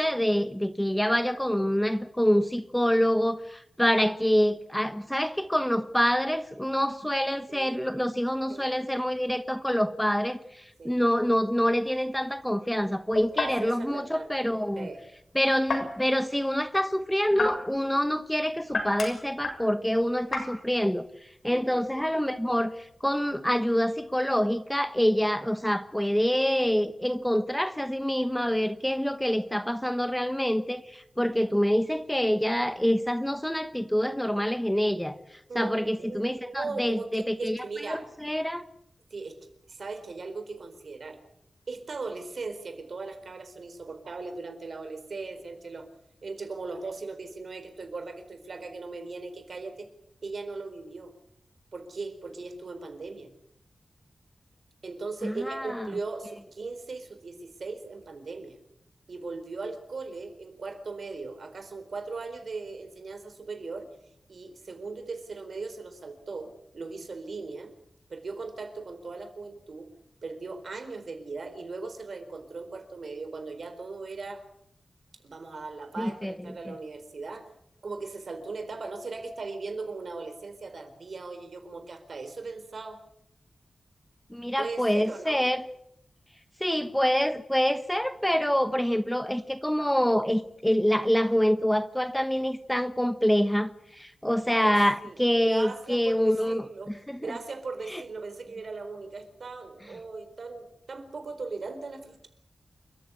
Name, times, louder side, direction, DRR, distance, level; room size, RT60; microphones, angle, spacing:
voice 1, 0.0-14.9 15.3-21.1 21.4-38.6 55.2-55.9 76.0-76.3 84.3-85.7 86.6-96.7 97.1-97.2 97.9-98.0, equal, 5° left, 11 dB, 1.1 m, -26 dB
voice 2, 7.5-8.0 8.5-8.9 10.8-11.0 13.3-14.3 14.8-15.0 21.5-21.8 35.5-38.0 39.1-41.2 41.7-45.9 46.2-49.9 50.2-51.1 51.7-53.3 54.8-58.6 59.1-63.9 64.3-67.7 68.1-69.9 70.2-74.4 75.2-77.5 77.8-83.0 84.6-85.5 94.5-94.7 95.0-96.9 97.2-102.3, right 3 dB, 65° right, 9 dB, 4.2 m, -38 dB
sound 1, 10.8-23.8, left 3 dB, 65° left, 6.5 m, -37 dB
29.0 x 14.0 x 9.8 m, 0.77 s
wide cardioid pair, 115°, 0 cm